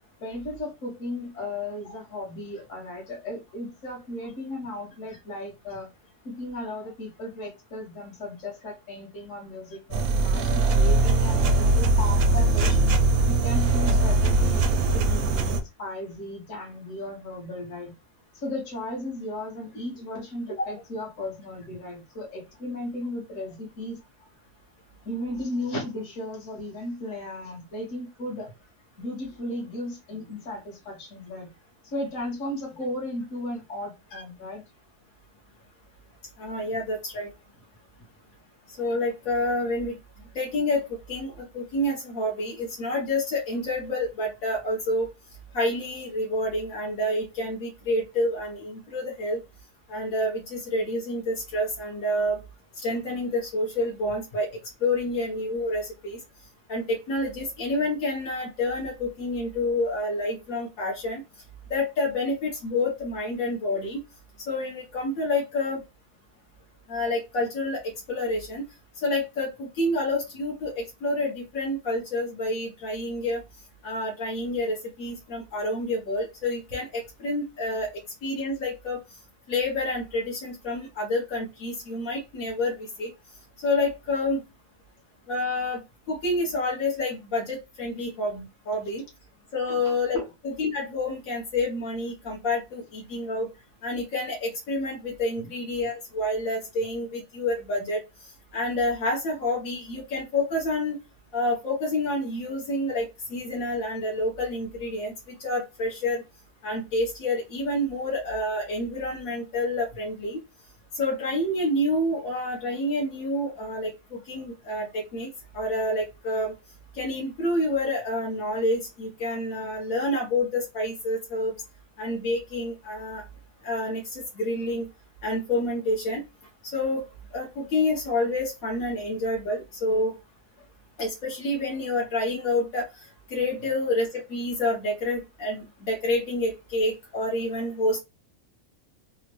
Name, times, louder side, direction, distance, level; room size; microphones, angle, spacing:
voice 1, 0.2-5.9 6.2-12.8 13.3-17.9 18.3-24.0 25.0-28.5 29.0-31.5 31.8-34.6 89.7-90.3, left 1 dB, 65° left, 1.6 m, -35 dB
sound 1, 9.9-15.6, right 2 dB, 60° right, 0.6 m, -21 dB
voice 2, 36.4-37.3 38.8-40.0 40.3-45.1 45.5-49.4 49.9-52.4 52.8-54.5 54.8-56.2 56.7-61.2 61.7-64.0 64.5-65.8 66.9-67.8 68.1-68.6 69.0-73.4 73.8-77.9 78.2-79.0 79.5-83.1 83.6-84.4 85.3-85.8 86.1-89.0 89.5-93.5 93.8-98.0 98.5-101.0 101.3-106.2 106.6-110.4 110.9-116.5 116.9-121.5 122.0-123.2 123.6-124.9 125.2-126.2 126.7-127.0 127.3-130.1 131.0-132.9 133.3-138.0, left 1 dB, 80° left, 1.5 m, -28 dB
3.5 x 2.1 x 2.9 m
omnidirectional pair, 1.4 m